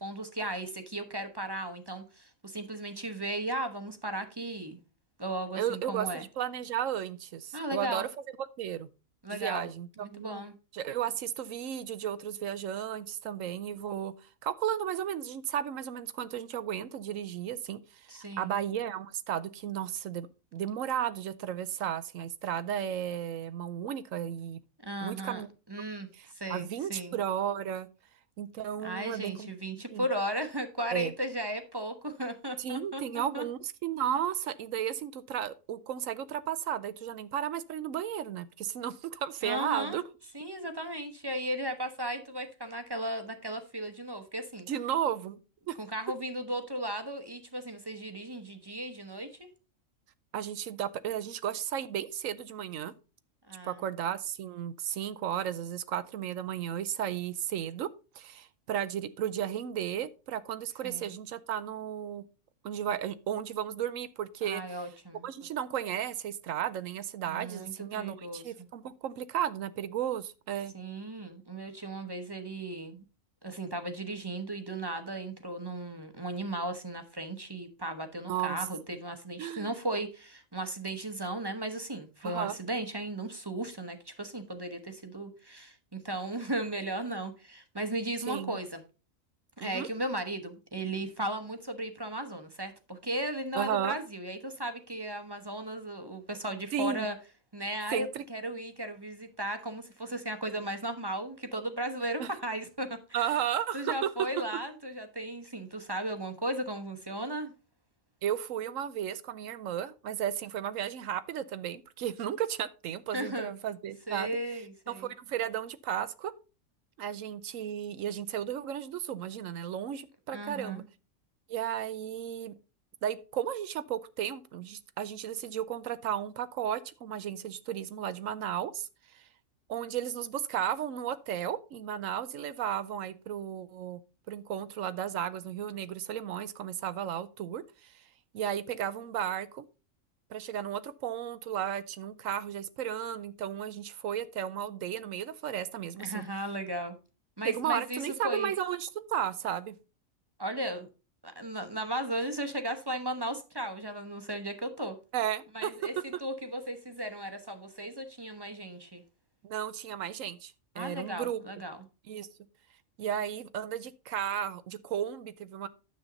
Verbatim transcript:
pontos que, ah, esse aqui eu quero parar, ou então tu simplesmente vê e, ah, vamos parar aqui, ou algo Eu, assim eu como gosto de é. planejar antes. Ah, Eu adoro legal, fazer roteiro de legal, viagem. Então, muito bom. já- eu assisto vídeo de outros viajantes também e vou calculando mais ou menos. A gente sabe mais ou menos quanto a gente aguenta dirigir, assim. A Sim. Bahia é um estado que, nossa, de- demorado de atravessar, assim. A estrada é mão única e muito caminho Aham. Hum, a sei, vinte por sim. hora. Ai, Então, é bem gente, vinte por complicado. hora, quarenta já é pouco. Sim, tem alguns que, nossa, e daí assim, tu tra- o- consegue ultrapassar, daí tu já nem parar mais pra ir no banheiro, né? Porque senão tu tá Aham, ferrado. sim, exatamente. E aí ele vai passar e tu vai ficar naquela, naquela fila de novo. Porque assim, De novo, com o carro vindo do outro lado e, tipo assim, vocês dirigem de dia e de noite? a gente dá, pra- a gente gosta de sair bem cedo de manhã, tipo, Ah, acordar assim, cinco horas, às vezes quatro e meia da manhã e sair cedo para pro dia render, pra quando escurecer a sim. gente já tá no onde vai, onde vamos dormir, porque Ai, como a ótimo. gente não conhece a estrada nem as cidades, Muito assim, à noite perigoso. fica um pouco complicado, né? Perigoso. É. Sim, o meu tio uma vez ele, assim, tava dirigindo e do nada entrou num um animal assim na frente e pá, bateu no carro, Nossa. teve um acidente, não foi um acidentezão, né? Mas assim, foi um Aham. acidente ainda, um susto, né? Que tipo assim, poderia ter sido, então, melhor não. Mas me diz uma Sim. coisa, é que o Uhum. meu marido, ele fala muito sobre ir pro Amazonas, certo? Porque ele não é do Aham. Brasil, e aí tu sabe que a Amazonas, o o pessoal de Sim. fora, né? Ah, eu Sempre. quero ir, quero visitar, como se fosse assim a coisa mais normal que todo brasileiro faz. Aham. Tu já foi lá, tu já tem, sim, tu sabe alguma coisa, como funciona? Eu fui uma vez com a minha irmã, mas é assim, foi uma viagem rápida também, porque eu nunca tinha tempo assim para fazer nada. Sei, Então foi sei. no feriadão de Páscoa, a gente e a gente saiu do Rio Grande do Sul, imagina, né? Longe pra caramba. Aham, E aí, daí como a gente tinha pouco tempo, a gente a gente decidiu contratar um pacote com uma agência de turismo lá de Manaus, onde eles nos buscavam no hotel em Manaus e levavam aí pro, pro encontro lá das águas no Rio Negro e Solimões, começava lá o tour, e aí pegava um barco para chegar num outro ponto, lá tinha um carro já esperando, então a gente foi até uma aldeia no meio da floresta mesmo, assim. ah, legal. Chega Mas, uma hora mas que tu nem isso sabe mais foi. aonde tu tá, sabe? Olha, na, na Amazônia, se eu chegasse lá em Manaus, tchau, já não sei onde é que eu tô. É. Mas esse tour que vocês fizeram era só vocês ou tinha mais gente? Não tinha mais gente. Ah, Era um legal, grupo. legal. Isso. E aí anda de carro, de Kombi, teve uma.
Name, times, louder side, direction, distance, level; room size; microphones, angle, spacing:
voice 1, 0.0-4.8 5.2-6.2 7.5-8.1 9.2-9.7 10.0-10.5 18.1-18.6 24.8-25.4 25.7-26.1 26.3-27.1 28.8-33.4 39.4-40.0 40.3-44.7 45.8-49.5 53.5-53.8 60.8-61.2 64.4-65.3 67.3-68.4 70.7-73.0 73.4-88.8 89.6-97.2 97.5-103.3 103.7-107.5 113.1-113.5 114.1-115.1 120.3-120.8 146.0-147.0 147.4-148.5 150.4-150.9 151.2-155.0 155.5-159.0 160.7-161.8, right 1 dB, 20° right, 0.9 m, -36 dB
voice 2, 5.6-8.1 8.6-8.9 9.3-10.4 10.7-14.1 14.4-20.3 20.5-24.6 25.0-25.5 26.1-27.9 28.4-29.5 29.9-30.1 30.9-31.1 32.6-40.0 44.7-45.4 45.7-45.8 50.3-52.9 53.6-57.9 58.2-62.2 62.6-64.6 65.2-70.7 78.3-78.6 79.4-79.8 82.2-82.6 88.3-88.6 89.6-89.9 93.5-94.0 96.7-97.1 97.9-98.2 102.2-102.3 103.1-104.1 104.5-104.6 108.2-114.4 114.9-116.3 117.0-120.8 121.5-122.5 123.0-128.9 129.1-129.2 129.7-134.0 134.3-137.9 138.3-139.6 140.3-146.2 147.4-149.8 155.1-156.0 159.4-161.4 162.1-162.3 163.0-165.7, right 10 dB, 75° right, 1.0 m, -34 dB
9.7 x 7.2 x 3.9 m
omnidirectional pair, 1.4 m